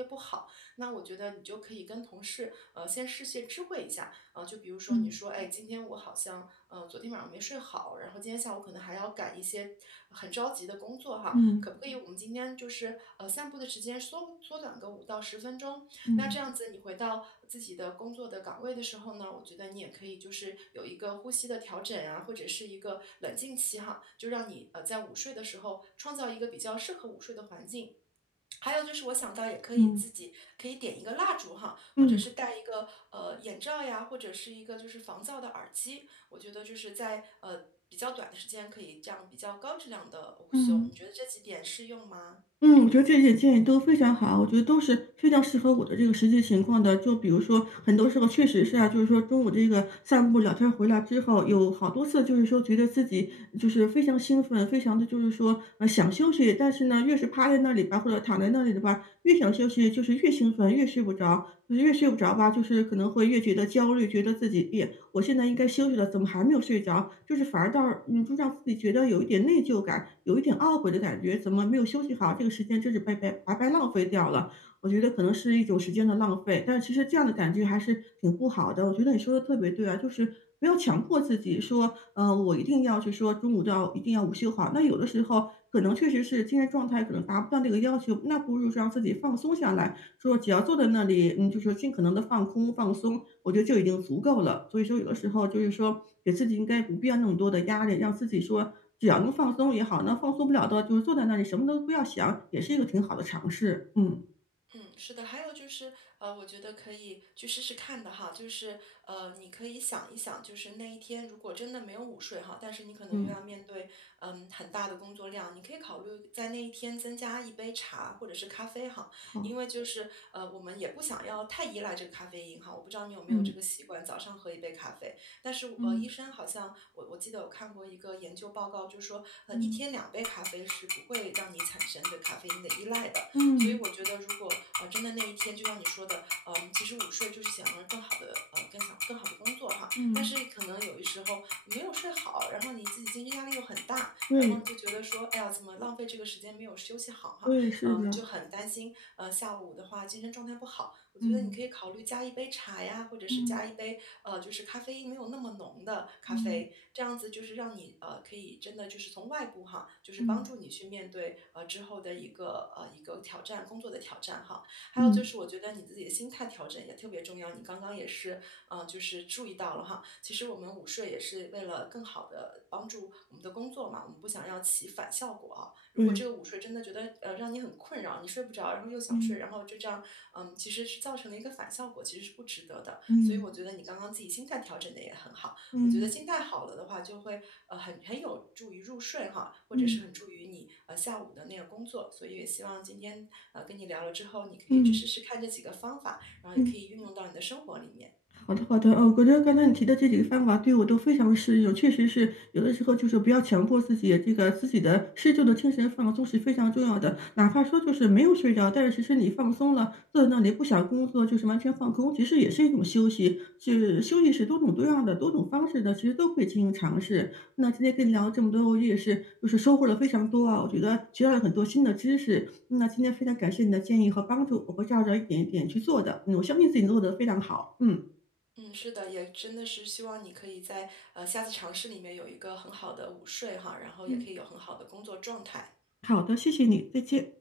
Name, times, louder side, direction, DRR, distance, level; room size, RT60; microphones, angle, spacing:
voice 1, 0.0-27.9 28.6-37.6 37.9-42.4 104.7-198.1 228.6-235.7, right 3 dB, 30° right, 3 dB, 0.7 m, -40 dB
voice 2, 40.5-40.9 42.6-59.0 59.2-61.4 61.7-64.9 65.1-80.3 80.6-85.5 85.7-93.2 93.4-95.9 96.3-98.7 99.0-104.2 113.1-113.3 119.3-119.5 123.3-123.5 125.8-126.1 129.5-129.8 133.4-133.8 140.0-140.3 144.3-144.6 147.5-148.2 151.2-151.6 153.3-153.6 156.3-156.6 160.2-160.4 165.0-165.2 176.0-176.2 179.1-179.4 183.1-183.5 185.7-186.1 189.7-190.0 194.7-195.0 196.6-196.7 198.4-222.4 222.7-228.0 234.1-234.3 236.1-237.2, left 1 dB, 35° left, 8 dB, 0.4 m, -25 dB
Tick-tock, 130.2-145.4, left 1 dB, 15° left, 0.7 m, -32 dB
5.1 x 2.7 x 3.0 m, 0.41 s
head